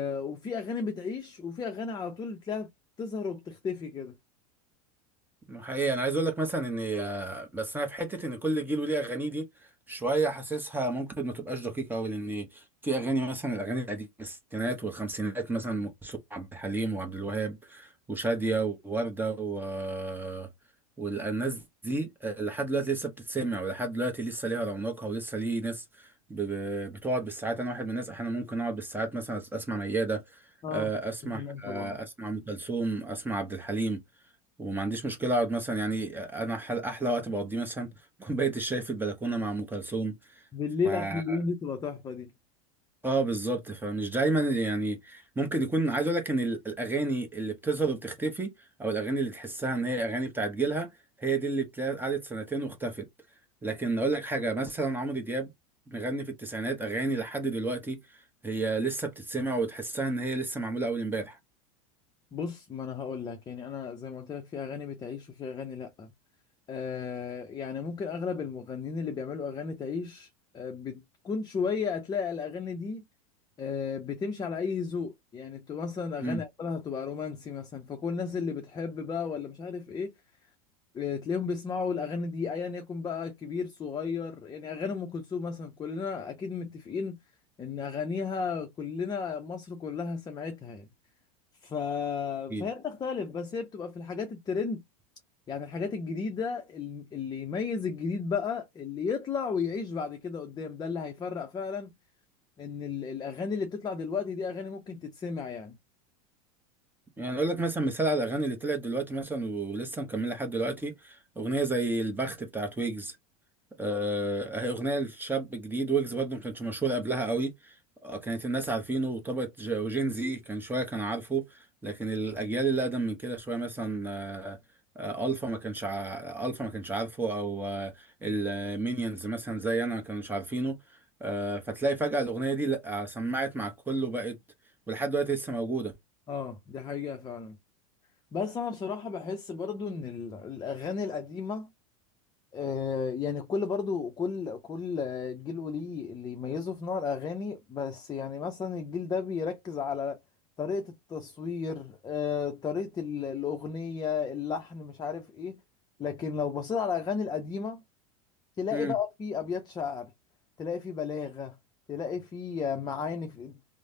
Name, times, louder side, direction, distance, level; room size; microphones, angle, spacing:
voice 1, 0.0-2.7 3.0-4.1 30.6-30.9 31.3-31.9 40.5-42.3 62.3-66.1 66.7-70.3 70.5-73.0 73.6-80.1 80.9-87.2 87.6-90.9 91.6-94.8 95.5-101.9 102.6-105.8 128.2-128.4 136.3-137.6 138.3-141.7 142.5-150.2 150.6-155.6 156.0-157.8 158.6-160.1 160.6-161.6 161.9-163.8, left 5 dB, 25° left, 0.6 m, -33 dB
voice 2, 5.5-20.5 21.0-34.0 34.6-37.9 38.2-40.4 40.8-41.4 43.0-50.9 51.2-53.1 53.6-55.5 55.9-61.4 76.2-76.4 92.5-92.6 107.2-113.2 113.8-117.8 118.0-124.6 125.0-130.8 131.2-134.4 134.9-135.9 158.7-158.9, right 2 dB, 10° right, 0.8 m, -31 dB
3.1 x 2.1 x 2.6 m
hypercardioid pair, 95°, 18 cm